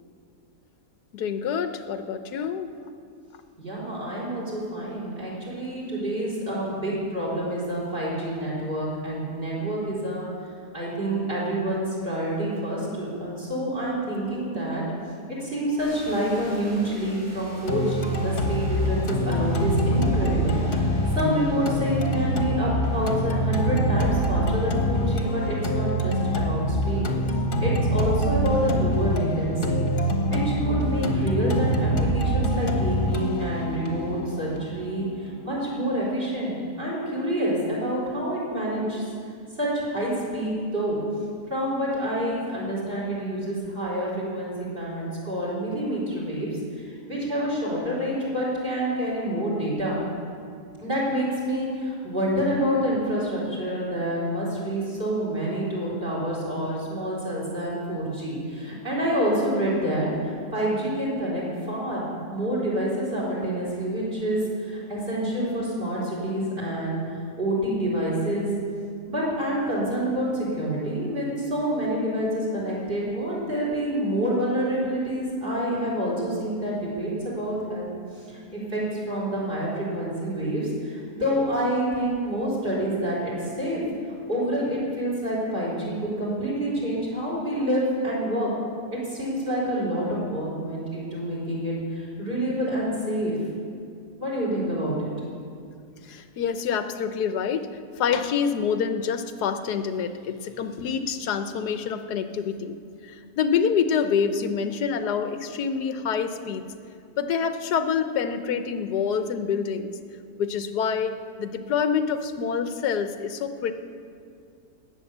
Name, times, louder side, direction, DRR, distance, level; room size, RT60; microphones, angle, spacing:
voice 1, 1.1-2.7 96.1-97.7 98.0-102.8 103.4-106.6 107.2-109.9 110.4-113.7, left 7 dB, 90° left, 9 dB, 1.4 m, -26 dB
voice 2, 3.6-10.2 10.7-14.8 15.3-27.1 27.6-29.8 30.3-39.0 39.6-41.0 41.5-46.5 46.8-50.0 50.8-68.5 69.0-83.8 84.1-88.5 88.9-93.3 94.2-95.1, right 1 dB, 35° right, -6 dB, 4.4 m, -27 dB
sound 1, 15.8-30.1, right 3 dB, 75° right, 4.4 m, -38 dB
sound 2, 17.7-35.7, equal, 35° left, 1.3 m, -25 dB
19.0 x 8.9 x 7.2 m, 2.4 s
omnidirectional pair, 1.7 m